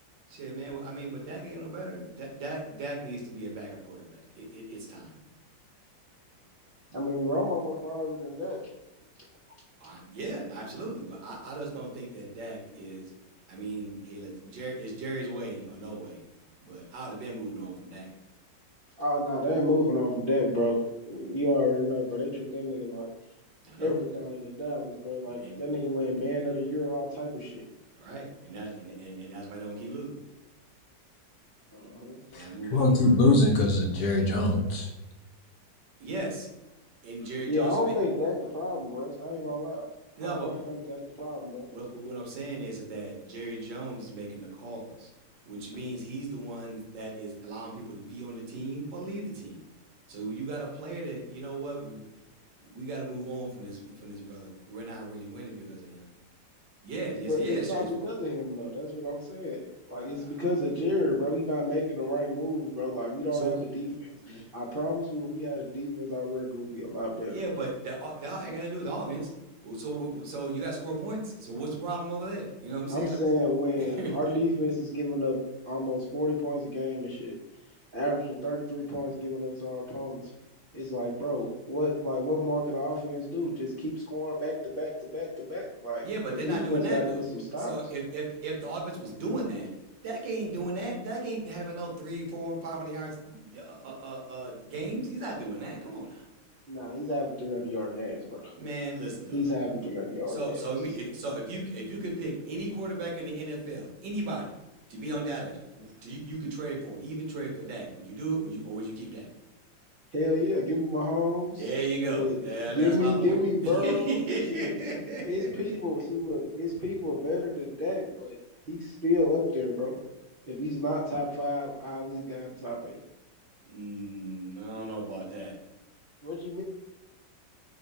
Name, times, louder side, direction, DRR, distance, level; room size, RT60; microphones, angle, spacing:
voice 1, 0.3-5.2 9.8-13.1 13.5-16.2 16.6-18.1 23.6-24.0 25.2-25.5 28.0-30.2 32.3-33.1 36.0-36.5 37.0-37.9 40.2-40.6 41.7-45.1 45.5-49.6 50.1-52.0 52.6-56.1 56.8-58.1 60.0-60.4 63.3-63.9 64.3-64.4 67.3-69.3 69.6-73.3 73.8-74.4 86.0-87.2 87.6-89.7 90.0-96.2 98.6-99.5 100.3-104.5 104.9-109.3 111.5-116.0 123.6-125.6, right 2 dB, 80° right, -1 dB, 1.6 m, -36 dB
voice 2, 6.9-8.6 19.0-20.8 21.1-23.1 23.8-27.7 31.7-32.2 37.5-39.8 40.2-41.7 57.3-59.6 59.9-67.4 72.9-75.4 75.7-77.3 77.9-80.2 80.7-86.0 86.5-87.7 96.7-98.5 99.3-100.6 110.1-111.6 112.0-112.3 112.7-114.2 114.5-114.7 115.2-118.3 118.7-120.0 120.5-123.0 126.2-126.6, left 1 dB, 60° right, -4 dB, 0.5 m, -30 dB
voice 3, 32.7-34.9, left 2 dB, 70° left, 0 dB, 1.0 m, -22 dB
3.7 x 2.3 x 4.0 m, 0.99 s
omnidirectional pair, 1.9 m